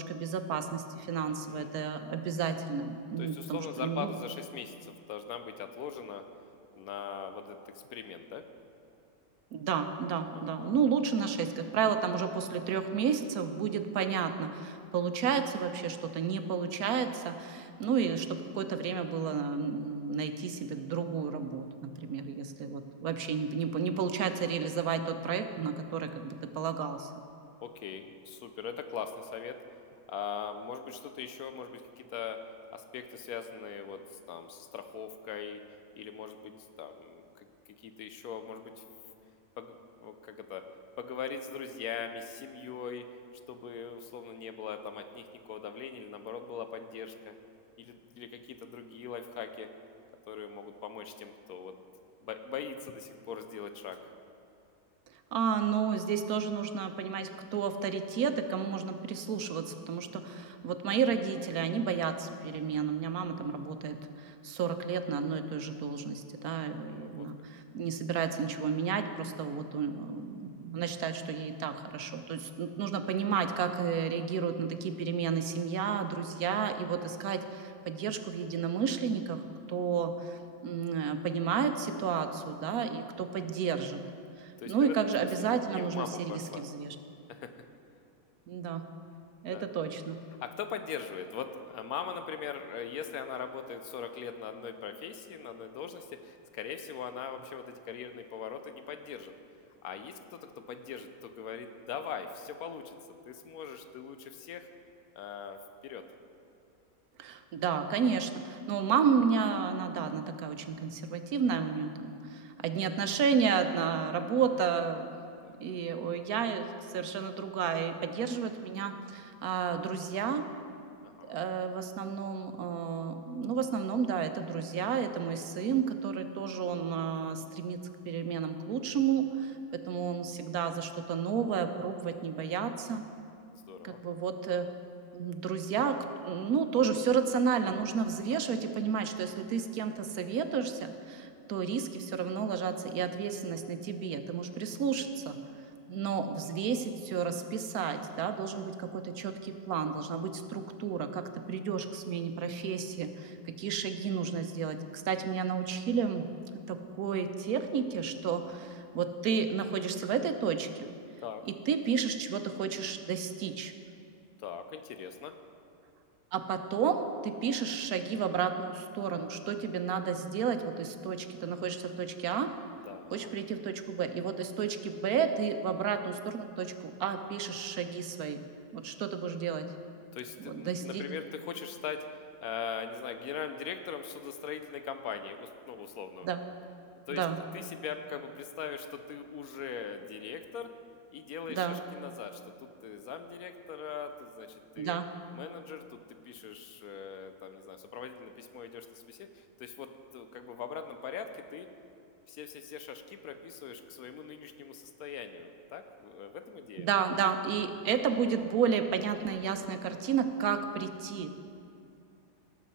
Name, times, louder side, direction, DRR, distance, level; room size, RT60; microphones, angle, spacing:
voice 1, 0.0-4.1 9.5-27.1 55.3-79.4 79.7-84.0 84.4-87.0 88.5-88.9 89.4-90.2 107.2-115.1 115.6-120.5 121.3-133.0 133.8-134.7 135.1-145.4 145.9-156.2 156.7-160.9 161.5-163.7 166.3-172.5 173.1-178.4 178.7-179.7 180.4-181.1 186.2-186.4 187.1-187.4 191.5-191.8 194.8-195.1 206.8-211.4, right 7 dB, 90° right, 9 dB, 1.2 m, -32 dB
voice 2, 1.2-1.7 3.2-6.3 6.8-8.4 10.3-10.8 23.6-23.7 27.6-29.6 30.1-32.4 32.7-35.6 36.0-37.5 37.8-39.1 39.6-40.7 41.0-43.1 43.5-47.3 47.8-49.7 50.3-51.8 52.2-54.0 66.9-67.3 83.1-83.5 84.6-85.0 85.4-86.6 87.3-87.5 89.5-89.6 90.4-99.3 99.8-103.0 103.3-104.7 105.2-106.1 115.4-115.6 121.0-121.5 127.0-127.1 133.5-134.0 146.4-146.5 153.6-153.7 161.2-161.4 164.4-165.3 172.9-173.3 180.1-186.3 187.1-187.2 187.5-190.7 191.1-195.0 195.3-201.7 202.3-206.9, left 7 dB, 85° left, 8 dB, 1.2 m, -41 dB
17.5 x 7.3 x 4.2 m, 2.6 s
omnidirectional pair, 1.5 m